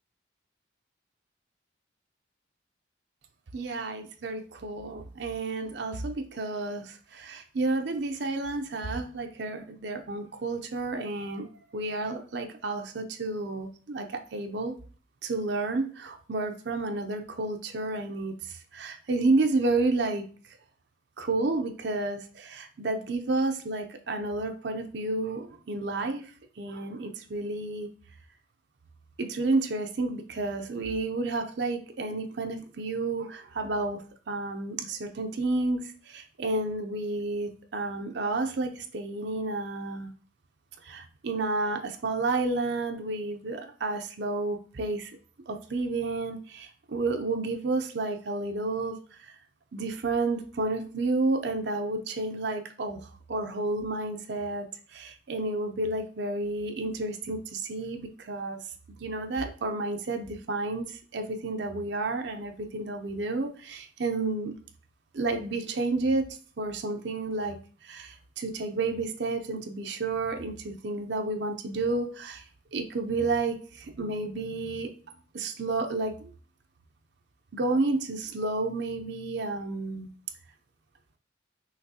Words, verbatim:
Yeah, it's very cool, and also because you know that these islands have like their, their own culture, and we are like also to like able to learn more from another culture, and it's I think it's very like cool because that give us like another point of view in life, and it's really it's really interesting because we would have like any point of view about um, certain things, and with um, us like staying in a in a, a small island with a slow pace of living will, will give us like a little different point of view, and that would change like all our whole mindset, and it would be like very interesting to see because you know that our mindset defines everything that we are and everything that we do, and like be change it for something like to take baby steps and to be sure into things that we want to do. It could be like maybe slow, like going into slow maybe um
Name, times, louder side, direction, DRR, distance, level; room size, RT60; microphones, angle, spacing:
voice 1, 3.5-14.7 15.2-20.2 21.2-26.2 26.6-27.9 29.2-40.1 40.8-45.1 45.5-49.0 49.7-53.0 53.3-54.7 54.9-58.6 59.0-64.5 65.1-66.2 66.6-67.6 67.8-72.4 72.7-74.9 75.3-76.3 77.5-80.1, right 2 dB, 65° right, 5 dB, 0.5 m, -31 dB
5.8 x 3.1 x 2.8 m, 0.40 s
head